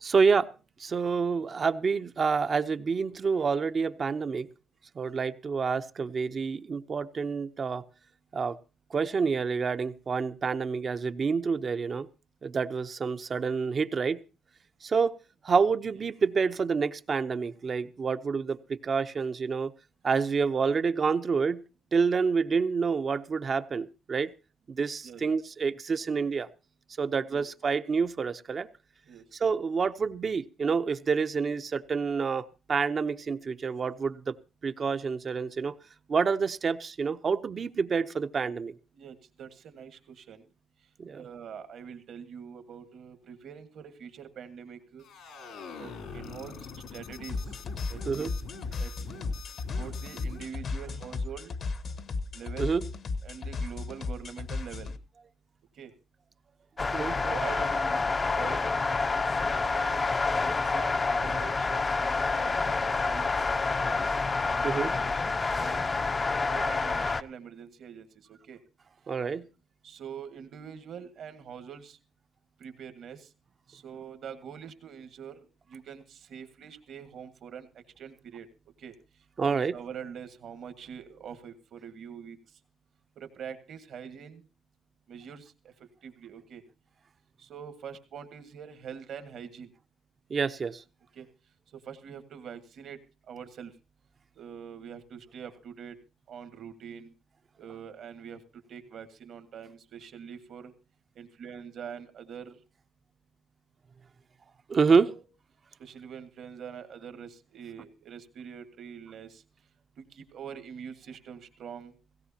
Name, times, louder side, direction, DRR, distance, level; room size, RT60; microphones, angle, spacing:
voice 1, 0.0-0.5 0.8-4.5 5.0-7.8 8.3-8.6 8.9-12.1 12.4-14.2 14.8-15.2 15.4-19.7 20.0-21.6 21.9-24.3 24.7-26.5 27.0-28.7 29.4-34.4 34.6-35.7 36.1-38.8 41.0-41.2 48.1-48.3 52.6-52.9 56.9-57.2 64.6-64.9 69.1-69.5 79.4-79.7 90.3-90.8 104.7-105.1, right 5 dB, 45° right, 10 dB, 0.7 m, -28 dB
voice 2, 38.9-40.4 41.1-45.0 45.8-46.6 46.9-47.4 47.9-48.3 48.7-49.2 49.8-51.5 52.3-52.7 53.2-54.9 55.8-55.9 57.0-58.0 58.4-59.0 59.5-60.1 60.4-61.9 62.3-63.2 63.6-64.1 64.4-65.8 66.5-68.6 69.8-72.0 72.6-73.3 73.7-75.4 75.7-77.7 78.0-78.4 78.8-78.9 79.4-82.4 83.2-84.4 85.1-85.4 86.0-86.6 87.4-89.7 91.1-91.3 91.9-93.0 93.3-93.7 94.4-96.0 96.3-97.1 97.6-98.4 98.7-100.7 101.1-102.6 104.9-105.2 105.8-109.4 110.0-111.9, right 7 dB, 65° right, 9 dB, 1.7 m, -44 dB
sound 1, 45.0-50.5, left 5 dB, 80° left, 3.3 m, -44 dB
sound 2, 47.3-55.0, left 4 dB, 60° left, 1.1 m, -35 dB
sound 3, 56.8-67.2, left 4 dB, 30° left, 0.6 m, -28 dB
17.5 x 16.5 x 2.9 m, 0.32 s
cardioid pair, 90°, 0 cm